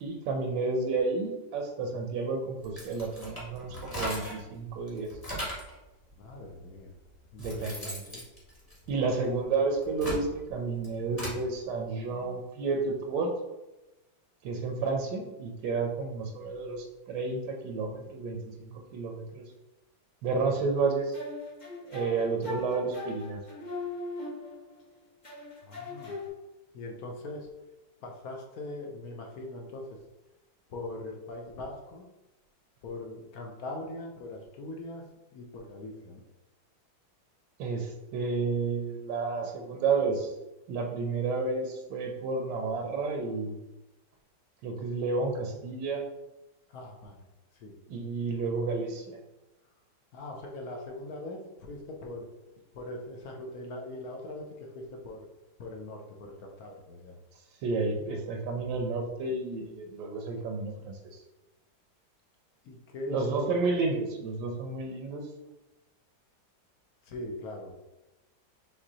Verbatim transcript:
y caminé desde ahí hasta Santiago de Compostela, más o menos como veinticinco días. Madre mía. De caminante. Y la segunda vez que lo hice, caminé desde Saint-Jean-Pied-de-Port, que es en Francia, y queda como más o menos los treinta kilómetros, veinticinco kilómetros de Roncesvalles, eh, al otro lado de los Pirineos. Y entonces pasaste, me imagino entonces, por el País Vasco, por Cantabria, por Asturias y por Galicia. Este, la segunda vez, la primera vez fue por Navarra y creo que es León, Castilla. Ah, vale, sí. Y luego Galicia. Ah, o sea que la segunda vez fuiste por, por esa ruta y la, y la otra vez que fuiste por, por el norte, por el Cantábrico, digamos. Sí, ahí está el camino del norte y luego es el camino francés. ¿Y qué? Los dos son muy lindos, los dos son muy lindos. Sí, claro.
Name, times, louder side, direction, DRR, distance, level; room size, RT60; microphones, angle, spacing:
voice 1, 0.0-5.1 7.4-8.0 8.9-13.3 14.4-19.5 20.2-21.1 21.9-23.4 37.6-40.3 40.7-43.5 44.6-46.0 47.9-49.2 57.6-61.2 63.1-65.2, right 4 dB, 80° right, 2 dB, 1.4 m, -31 dB
sound 1, 2.6-4.5 4.9-5.8 6.6-6.7 7.1-9.3 9.7-11.4, equal, 15° left, 1.1 m, -38 dB
voice 2, 6.2-6.9 7.3-8.2 25.6-26.2 26.7-27.5 28.0-30.0 30.7-32.1 32.8-35.1 35.3-36.2 46.7-47.2 47.5-47.7 50.1-52.3 52.7-55.3 55.6-57.2 62.6-63.7 67.0-67.7, left 2 dB, 65° left, 1 dB, 1.0 m, -41 dB
sound 2, 21.1-24.8 25.2-26.3, left 2 dB, 35° left, 0.7 m, -39 dB
5.9 x 3.1 x 2.8 m, 1.0 s
omnidirectional pair, 2.0 m